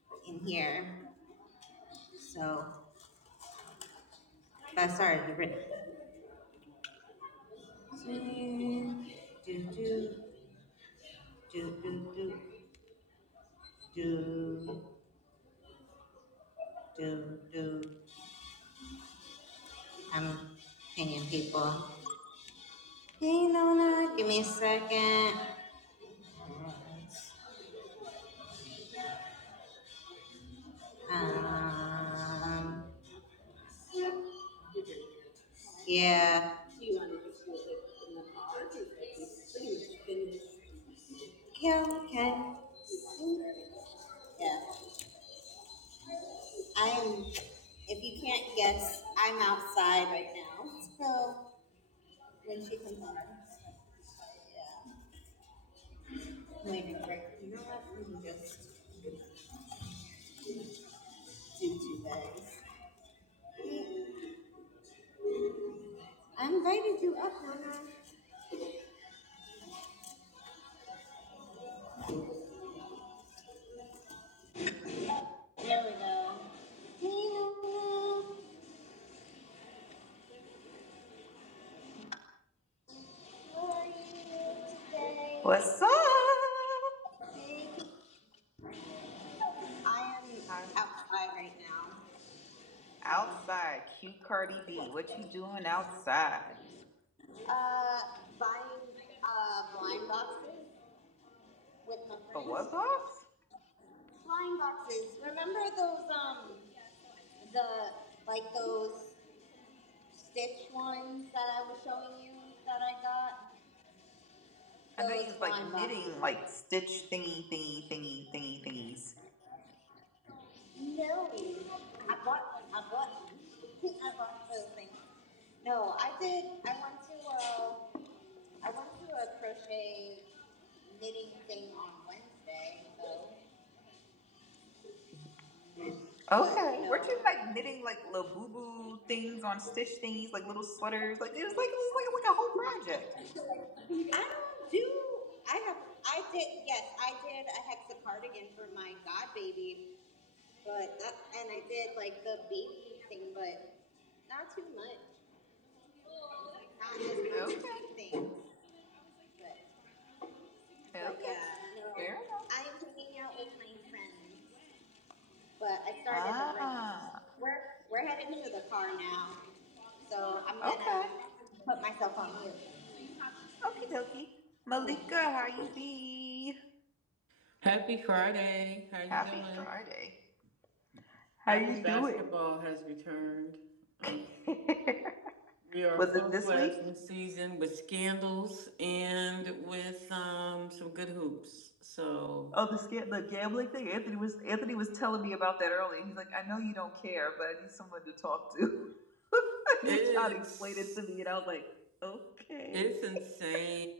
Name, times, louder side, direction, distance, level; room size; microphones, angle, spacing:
voice 1, 0.1-1.1 1.6-2.7 3.3-4.0 4.5-6.5 7.2-10.3 10.8-12.4 13.6-14.8 15.6-16.0 16.6-35.3 35.6-47.5 47.8-51.4 52.2-53.4 54.1-54.9 55.5-55.6 56.1-62.9 63.5-64.6 64.9-68.0 68.3-75.2 75.6-82.1 82.9-85.5 87.2-87.9 88.6-93.3 94.8-95.3 95.6-95.9 97.3-100.7 101.3-102.7 103.9-109.1 109.5-109.7 110.1-113.3 114.7-116.3 118.8-118.9 119.2-119.7 120.3-125.1 125.6-127.8 128.2-130.5 130.9-133.4 134.8-134.9 135.6-136.6 136.8-137.1 138.8-138.9 141.5-141.6 142.9-145.8 146.0-149.8 150.6-153.6 154.3-155.0 156.1-158.3 158.7-158.8 159.4-159.6 159.8-159.9 160.2-160.5 160.8-162.2 162.5-164.4 164.7-164.8 165.6-166.8 167.2-167.6 167.9-171.3 171.6-173.7 174.8-175.0, left 3 dB, 30° left, 3.6 m, -38 dB
voice 2, 85.4-86.9 90.5-90.7 93.0-96.5 102.3-103.0 115.0-116.4 116.7-119.0 135.1-135.3 136.3-143.0 157.3-157.8 160.9-161.4 162.0-162.4 166.1-167.2 170.6-171.1 173.6-174.3 174.7-176.5 179.1-180.1 181.4-182.2 184.0-184.2 184.4-184.9 186.0-186.7 192.5-198.7 199.3-201.6 202.0-202.2 202.5-202.9, left 2 dB, 10° left, 3.2 m, -35 dB
voice 3, 177.6-179.7 180.9-181.0 181.5-183.6 184.0-184.5 185.7-192.5 199.8-200.4 202.7-203.9, right 3 dB, 65° right, 2.5 m, -35 dB
27.5 x 24.0 x 6.0 m
head